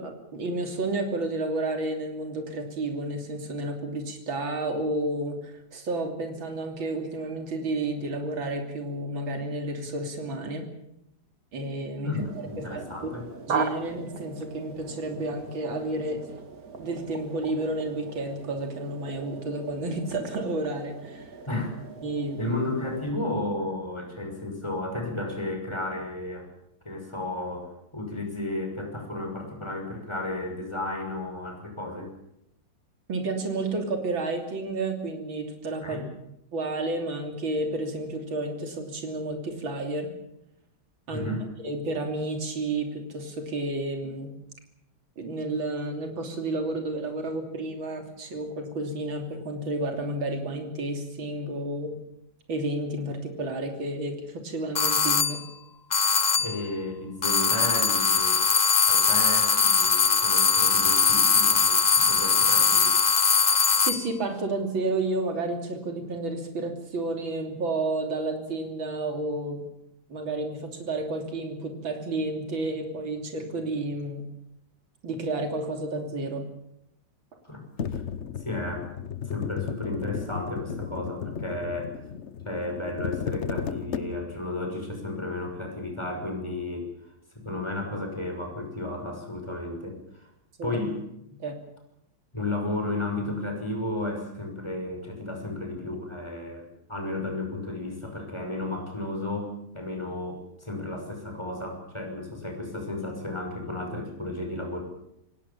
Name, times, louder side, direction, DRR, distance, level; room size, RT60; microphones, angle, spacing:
voice 1, 0.0-10.7 11.5-12.1 12.7-12.8 13.5-16.3 16.8-21.4 22.0-22.4 33.1-36.0 36.5-40.1 41.1-41.3 41.6-44.3 45.2-52.0 52.5-55.4 63.8-69.6 70.1-74.3 75.0-76.5 90.6-90.8 91.4-91.6, right 2 dB, 75° right, 4 dB, 3.8 m, -31 dB
voice 2, 12.0-13.3 21.5-21.7 22.4-26.5 26.8-32.1 35.8-36.1 41.1-41.4 56.4-58.4 58.8-62.9 77.4-77.6 77.9-78.0 78.4-78.9 79.2-81.9 82.4-86.9 87.3-90.3 90.6-91.0 92.3-104.8, left 2 dB, 15° left, 3 dB, 6.3 m, -33 dB
sound 1, 12.2-23.1, right 5 dB, 45° right, 2.3 m, -39 dB
sound 2, 54.7-55.5 55.9-56.7 57.2-64.1, left 5 dB, 75° left, 0.4 m, -21 dB
sound 3, 77.8-84.5, left 7 dB, 45° left, 1.0 m, -34 dB
28.0 x 17.5 x 7.1 m, 0.79 s
omnidirectional pair, 2.2 m